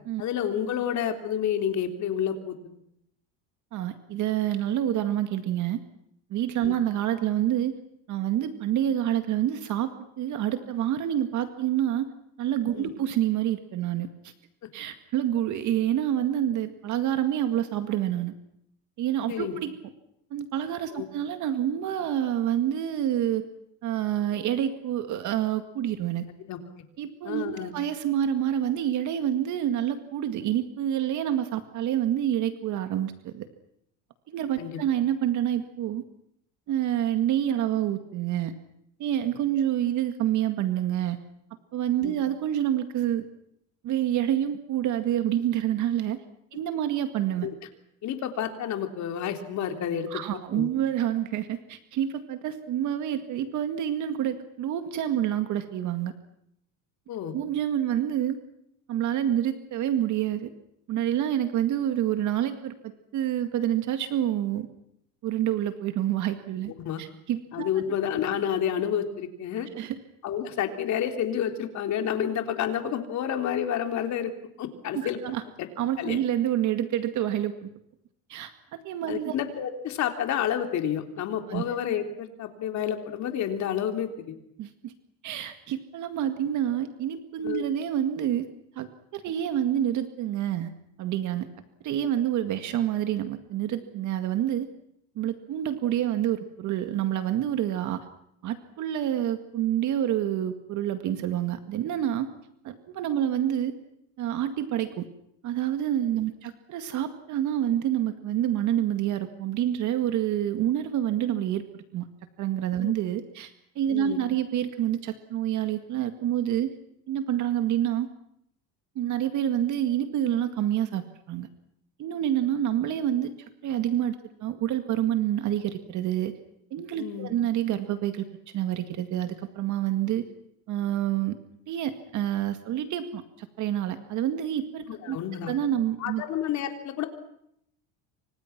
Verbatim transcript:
ம். அதுல உங்களோட புதுமைய நீங்க எப்படி உள்ள புகு ஆ இத நல்ல உதாரணமா கேட்டீங்க. வீட்லலாம் ம். அந்த காலத்துல வந்து நான் வந்து பண்டிகை காலத்துல வந்து சாப்பிட்டு அடுத்த வாரம் நீங்க பார்த்தீங்கன்னா, நல்ல குண்டு ம். பூசணி மாரி இருப்பேன் நானு. நல்ல கு ஏன்னா வந்து அந்த பலகாரமே அவ்ளோ சாப்பிடுவேன் நானு. ஏன்னா அவ்ளோ சரிங்க. பிடிக்கும். அந்த பலகாரம் ம். சாப்பிட்டதுனால நான் ரொம்ப வந்து அ எடை கூ அ கூடிரும் எனக்கு. அதிகமாயிடுச்சு. இப்போ ஆ, வந்து ஆ. வயசு மாற மாற வந்து எடை வந்து நல்லா கூடுது. இனிப்புகள்லயே நம்ம சாப்பிட்டாலே வந்து எடை கூட ஆரம்பிச்சுருது. அப்படிங்கிற பட்சத்தில கண்டிப்பா. நான் என்ன பண்றேன்னா, இப்போ அ நெய் அளவா ஊத்துங்க. ஏ கொஞ்சம் இது கம்மியா பண்ணுங்க. அப்ப வந்து ம். அது கொஞ்சம் நம்மளுக்கு வே எடையும் கூடாது அப்படிங்கிறதுனால, இந்த மாரியா பண்ணுவேன். இனிப்ப பார்த்தா நமக்கு வாய் சும்மா இருக்காது. எடுத்து ஆ சாப்பிடணும். உண்மதாங்க. இனிப்ப பார்த்தா சும்மாவே இருக்காது. இப்ப வந்து இன்னொன்னு கூட குலோப் ஜாமுன்லாம் கூட செய்வாங்க. ஓ! குலோப் ஜாமுன் வந்து நம்மளால நிறுத்தவே முடியாது. முன்னாடிலாம் எனக்கு வந்து ஒரு ஒரு நாளைக்கு ஒரு பத்து, பதினைந்தாச்சும் உருண்ட உள்ள போயிடும் வாய்க்குள்ள. ஆமா. அது இப்பலாம் வந்து உண்மதான். நானும் அதை அனுபவிச்சிருக்கேன். அவங்க சட்டி நெறைய செஞ்சு வச்சிருப்பாங்க. நம்ம இந்த பக்கம், அந்த பக்கம் போற மாரி, வர மாரி தான் இருக்கும். கடைசியில பார்த்தா சட்டி அவன் காலியா கையிலேருந்து ஒண்ணு எடுத்து எடுத்து வாயில போட்டுப்பான். அதே அது மாரி தான் கிண்ணத்துல வச்சு சாப்பிட்டா தான் அளவு தெரியும். நம்ம போக வர எடுத்து எடுத்து அப்படியே வாயில போடும்போது எந்த அளவுமே தெரியாது. இப்பலாம் பார்த்தீங்கன்னா, ம். இனிப்புங்கிறதே வந்து சர்க்கரையே வந்து நிறுத்துங்க அப்படிங்கிறாங்க. சர்க்கரையே வந்து ஒரு விஷம் மாதிரி நமக்கு நிறுத்துங்க. அத வந்து நம்மள தூண்டக்கூடிய வந்து ஒரு பொருள். நம்மள வந்து ஒரு ஆ ஆட்கொள்ள கூடிய ஒரு பொருள் அப்படின்னு சொல்லுவாங்க. அது என்னன்னா, அது ரொம்ப நம்மள வந்து அ ஆட்டி படைக்கும். அதாவது நம்ம சர்க்கரை சாப்பிட்டா தான் வந்து நமக்கு வந்து மன நிம்மதியா இருக்கும் அப்படின்ற ஒரு உணர்வ வந்து நம்மள ஏற்படுத்துமா சர்க்கரைங்கிறத ம். வந்து இதனால ம். நெறைய பேருக்கு வந்து சர்க்கரை நோயாளிகள்லாம் இருக்கும்போது, என்ன பண்றாங்க அப்டின்னா, நெறைய பேர் வந்து இனிப்புகளெல்லாம் கம்மியா சாப்பிடுறாங்க. இன்னொன்னு என்னன்னா, நம்மளே வந்து சர்க்கரை அதிகமா எடுத்துக்கிட்டா உடல் பருமன் அதிகரிக்கிறது. பெண்களுக்கு ம். வந்து நெறைய கர்ப்பப்பைகள் பிரச்சனை வருகிறது. அதுக்கப்புறமா வந்து ஆ நெறைய அ சொல்லிட்டே போலாம் சர்க்கரையினால. அது வந்து இப்ப இருக்க உண்மதான், உண்மதான். காலகட்டத்தில தான் நம் நமக்கு சாதாரண நேரத்துல கூட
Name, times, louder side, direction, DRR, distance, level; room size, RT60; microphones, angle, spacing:
voice 1, 0.2-2.7 6.6-6.8 12.7-12.9 14.6-14.7 19.3-19.6 20.9-21.1 26.5-26.6 27.2-27.7 34.6-34.8 42.0-42.2 47.4-47.5 48.0-50.7 57.1-57.4 66.8-67.0 67.5-69.7 70.2-74.3 74.6-75.2 75.6-75.7 76.0-76.2 79.1-84.4 87.4-87.6 112.8-112.9 113.9-114.2 127.0-127.3 134.9-135.5 136.0-137.1, left 9 dB, 45° left, 6 dB, 3.8 m, -30 dB
voice 2, 3.7-5.8 6.3-7.7 8.1-12.1 12.4-14.3 14.7-18.3 19.0-19.7 20.3-23.4 23.8-26.2 27.0-33.5 34.3-36.0 36.7-38.5 39.0-41.2 41.7-43.3 43.8-46.2 46.5-47.5 50.1-56.1 57.3-58.4 58.9-60.5 60.9-64.7 65.2-66.7 67.0-67.7 69.7-70.0 74.9-75.4 75.8-77.7 78.3-79.3 81.5-81.6 84.6-84.9 85.2-88.5 88.8-88.9 89.1-90.7 91.0-91.5 91.8-94.7 95.2-98.0 98.4-102.3 102.6-103.7 104.2-105.1 105.4-111.6 111.9-112.1 112.4-116.7 117.1-118.1 119.0-121.5 122.0-123.3 123.6-124.2 124.4-126.3 126.7-128.3 128.5-130.2 130.7-131.4 131.7-135.2 135.5-136.2, right 11 dB, 50° right, 8 dB, 2.0 m, -27 dB
29.5 x 25.5 x 6.1 m, 0.76 s
cardioid pair, 145°, 39 cm